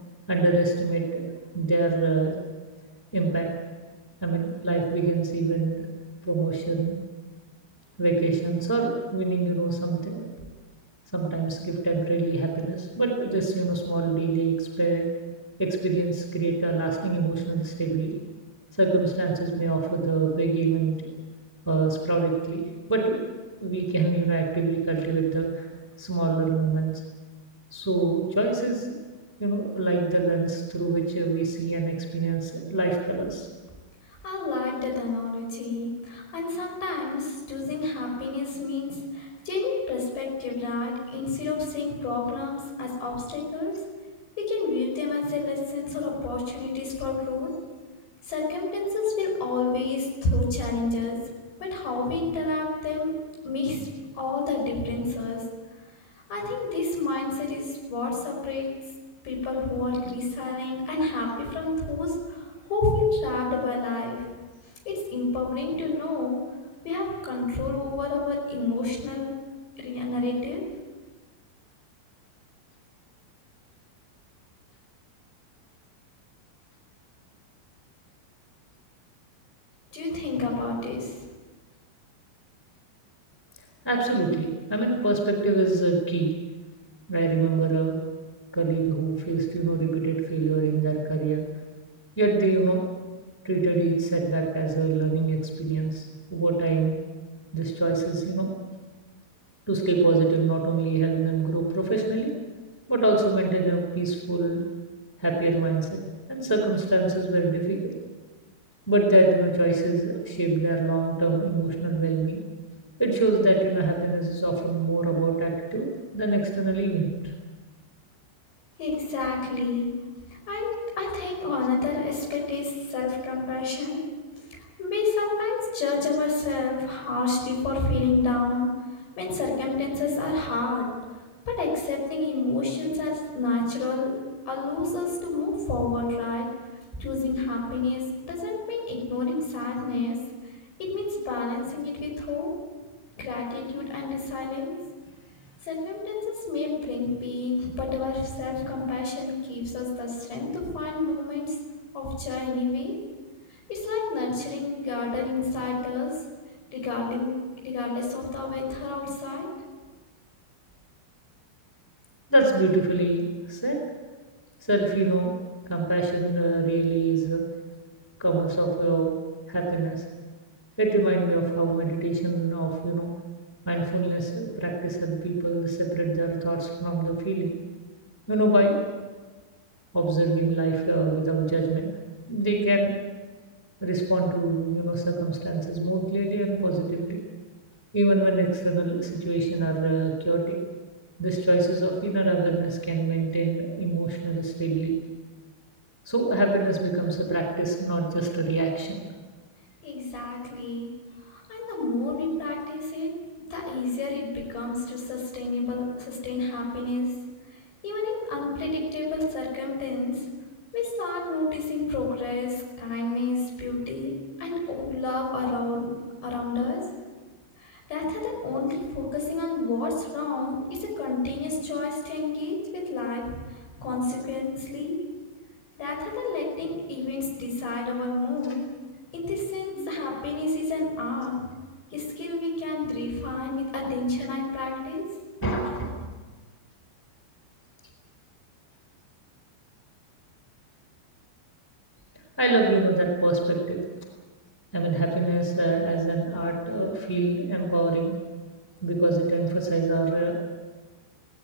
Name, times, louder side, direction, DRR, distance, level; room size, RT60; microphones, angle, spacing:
voice 1, 0.3-1.2 1.5-2.4 3.1-3.5 4.2-5.8 6.2-7.0 8.0-10.3 11.1-15.1 15.6-18.1 18.8-21.1 21.6-22.6 22.9-23.2 23.6-25.7 26.0-27.0 27.7-28.9 29.4-33.5 83.8-86.3 87.1-88.0 88.5-91.5 92.2-92.8 93.4-97.0 97.5-98.5 99.7-102.3 102.9-104.6 105.2-106.0 106.3-107.9 108.9-112.4 113.0-115.9 116.1-117.3 162.3-163.8 164.6-165.3 165.7-167.4 168.2-169.1 169.5-170.0 170.8-173.1 173.6-177.5 178.3-178.8 179.9-181.9 182.3-182.9 183.8-187.2 187.9-190.6 191.2-194.9 196.0-199.0 229.7-229.9 235.4-236.1 242.4-243.8 244.7-248.1 248.8-250.3, right 3 dB, 5° left, 2 dB, 3.3 m, -24 dB
voice 2, 34.2-43.8 44.4-47.5 48.3-51.2 51.6-53.1 53.5-55.4 56.3-58.7 59.2-64.2 64.9-66.4 66.9-69.3 69.8-70.6 79.9-81.1 118.8-120.0 120.5-124.0 124.5-128.7 129.2-130.9 131.5-134.1 134.5-136.5 137.0-140.2 140.8-142.5 143.2-144.8 145.6-151.6 151.9-153.0 153.7-156.1 156.7-157.4 157.6-159.5 199.8-200.9 201.3-203.1 203.5-207.1 207.5-210.3 210.7-214.1 214.4-215.9 216.2-216.8 217.6-225.0 225.8-228.6 229.1-231.5 231.9-235.1, left 3 dB, 60° left, 0 dB, 7.2 m, -29 dB
18.0 x 18.0 x 9.9 m, 1.3 s
omnidirectional pair, 5.8 m